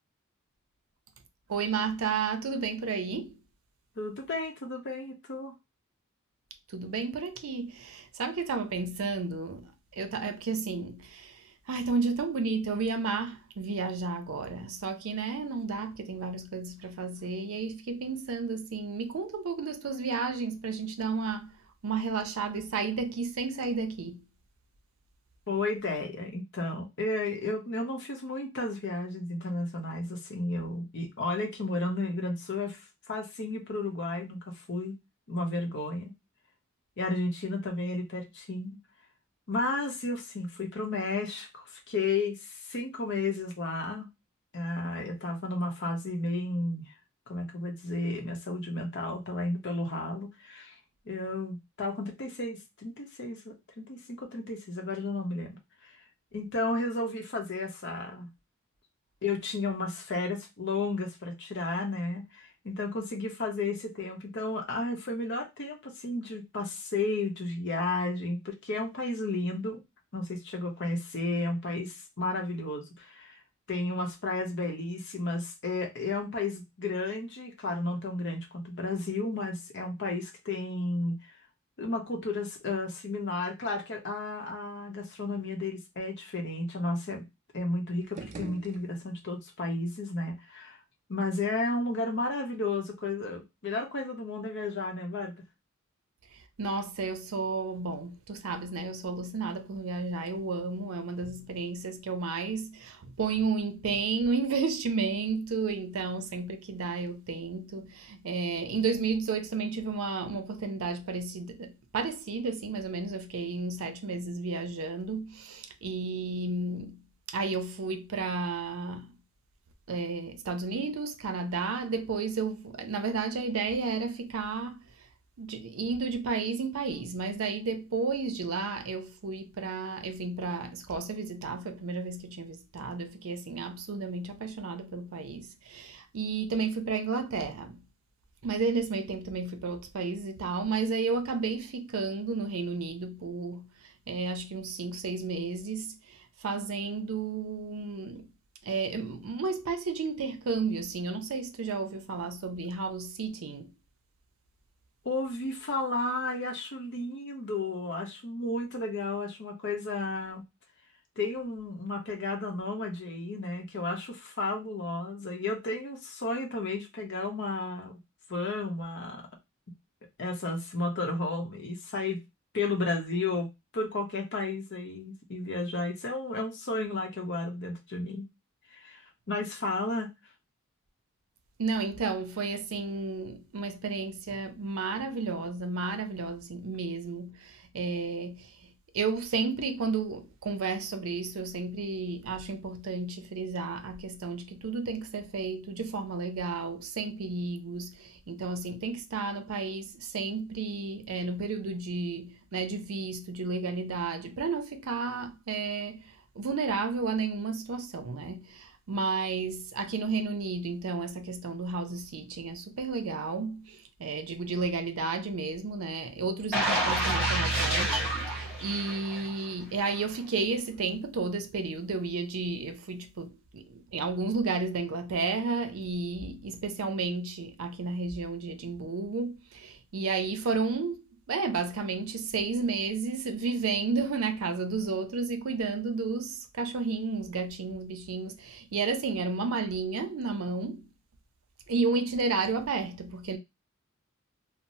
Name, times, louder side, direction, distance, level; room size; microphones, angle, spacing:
voice 1, 1.5-3.4 6.7-21.5 21.8-24.2 96.6-117.0 117.3-119.1 119.9-124.8 125.4-137.8 138.4-143.7 144.1-148.3 148.6-153.7 181.6-188.5 188.9-240.9 241.7-243.4, right 4 dB, 90° right, 0.5 m, -32 dB
voice 2, 4.0-5.5 25.5-34.9 35.3-36.1 37.0-38.8 39.5-44.1 44.5-46.9 47.3-50.8 51.1-56.0 56.3-58.3 59.2-69.8 70.1-73.4 73.7-81.4 81.8-87.3 87.5-90.8 91.1-95.3 155.0-160.4 161.2-168.0 168.3-169.3 170.2-172.2 172.5-178.3 178.7-180.1, left 2 dB, 55° left, 0.7 m, -33 dB
sound 1, 88.0-89.4, right 3 dB, 35° right, 0.3 m, -44 dB
sound 2, 216.5-219.5 219.9-220.0, right 1 dB, 5° left, 1.4 m, -28 dB
3.0 x 2.0 x 2.6 m
head